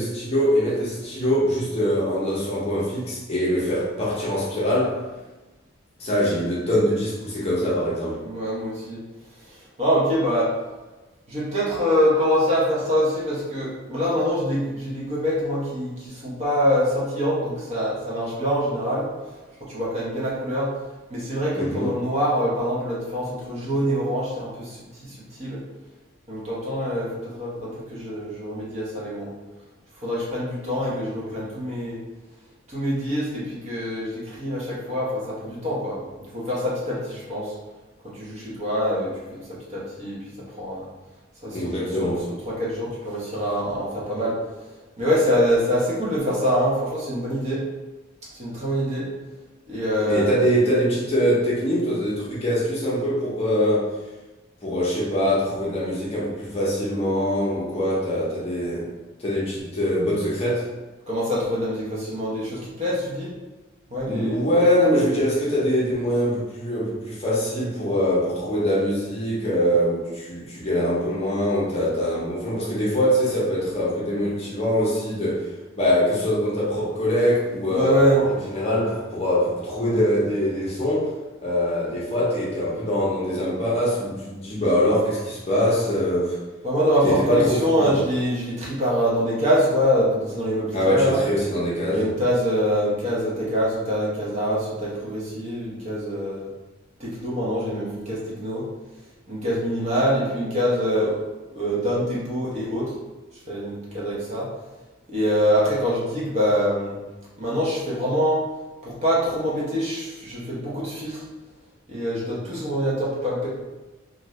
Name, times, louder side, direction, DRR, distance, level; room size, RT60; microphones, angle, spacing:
voice 1, 0.0-5.0 6.0-8.2 21.6-21.9 41.5-42.2 50.1-53.9 54.6-58.9 59.2-60.7 64.1-75.5 75.7-81.1 81.4-86.4 87.0-87.9 90.7-92.1, equal, 30° left, -6 dB, 0.7 m, -23 dB
voice 2, 8.2-9.0 9.4-10.5 11.3-19.1 19.7-20.7 21.1-25.6 26.3-29.3 30.0-32.0 32.7-36.0 36.3-37.5 38.0-39.4 39.7-40.2 40.6-40.8 41.4-41.7 42.0-42.1 42.4-44.4 45.0-47.6 48.3-49.1 49.7-50.4 61.1-63.3 63.9-64.4 77.7-78.2 86.6-91.2 91.9-96.5 97.0-98.6 99.3-102.9 103.5-104.5 105.1-107.0 107.4-108.4 108.8-111.2 111.9-113.5, equal, 35° right, -7 dB, 0.9 m, -24 dB
2.6 x 2.5 x 3.1 m, 1.1 s
head